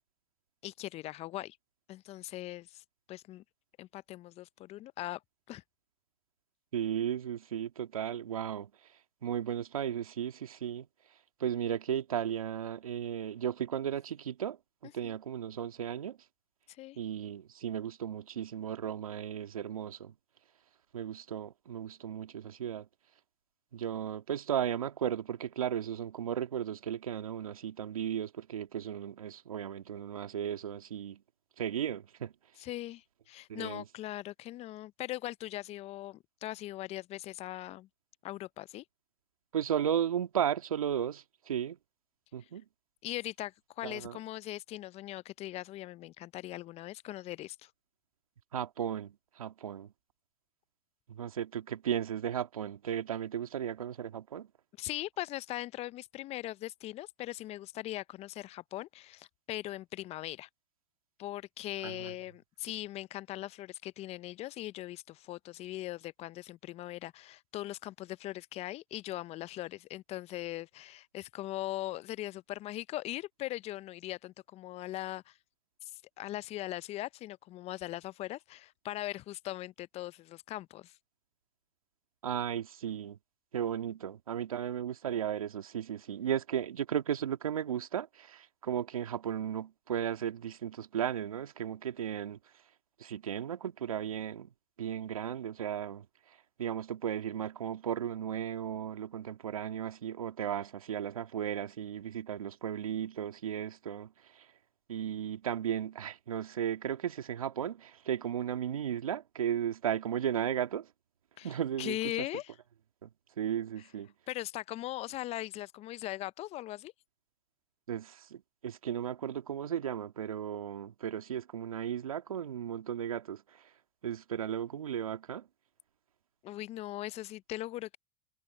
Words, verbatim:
y quiero ir a Hawái. Entonces, pues mm, empatemos dos por uno. Ah, Sí, sí, sí, total, wow. Muy buenos países, sí, sí, sí. Pues mira que Italia, eh, yo fui cuando era chiquito, tenía ujú, como unos once años, sí. y sí me gustó muchísimo. Roma es hermoso, me gustó, me gustó mucho esa ciudad. Yo pues todavía me acuerdo porque claro, esos son como recuerdos que le quedan a uno así tan vividos porque pues uno es, obviamente uno no hace eso así seguido. Sí, no, Entonces, claro que no, pero igual tú ya has ido, tú has ido varias veces a, a Europa, ¿sí? pues solo un par, solo dos, sí. Ujú. Y ahorita, ¿cuál es Ah, como ese destino soñado que tú digas, uy, a mí me encantaría alguna vez conocer esto? Japón, Japón. No sé, ¿tú qué piensas de Japón? ¿Te, también te gustaría conocer Japón? Sí, pues no está dentro de mis primeros destinos, pero sí me gustaría conocer Japón, pero en primavera, Ah, porque sí. sí, me encantan las flores que tienen ellos y yo he visto fotos y videos de cuando es en primavera, todos los campos de flores que hay y yo amo las flores, entonces es como, sería súper mágico ir, pero yo no iría tanto como a la, c- a la ciudad, a la ciudad, sino como más a las afueras para ver justamente todos esos campos. Ay, sí, qué bonito. A mí también me gustaría ver eso, sí, sí, sí. Y es que yo creo que eso es lo que me gusta, como que en Japón uno puede hacer distintos planes, ¿no? Es como que tienen, sí tienen una cultura bien, bien grande, o sea, digamos, tú puedes ir más como por lo nuevo, lo contemporáneo, así, o te vas así a las afueras y visitas los pueblitos y esto. Y también, ay, no sé, creo que sí es en Japón, que hay como una mini isla que está ahí como llena de gatos. No sé si ¿Qué? escuchaste por ahí. Sí, sí, sí. Pero está como, o sea, la isla es como isla de gatos o algo así. Es, es que no me acuerdo cómo se llama, pero, pero sí, es como una isla con un montón de gatos. Espera, luego googleo acá. Uy, no, eso sí, te lo juro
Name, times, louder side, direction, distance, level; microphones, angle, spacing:
voice 1, 0.6-1.6 1.9-3.4 3.8-5.2 5.5-5.6 15.0-15.1 16.7-17.0 32.6-37.9 38.2-38.8 43.0-47.7 54.8-60.5 61.2-75.4 75.9-81.0 111.4-112.5 114.3-116.9 126.4-128.0, left 15 dB, 35° left, 0.6 m, -40 dB
voice 2, 6.7-8.7 9.2-10.9 11.4-14.6 14.8-16.2 17.0-20.1 20.9-22.9 23.7-31.2 31.6-32.3 33.5-33.8 39.5-41.8 42.3-42.6 43.8-44.2 48.5-49.9 51.1-54.5 61.8-62.1 82.2-83.2 83.5-92.4 93.0-94.5 94.8-96.1 96.6-104.5 104.9-110.9 111.4-112.0 113.0-113.1 113.4-114.1 117.9-123.7 124.0-125.5, right 9 dB, 85° right, 2.0 m, -35 dB
hypercardioid pair, 100°, 18 cm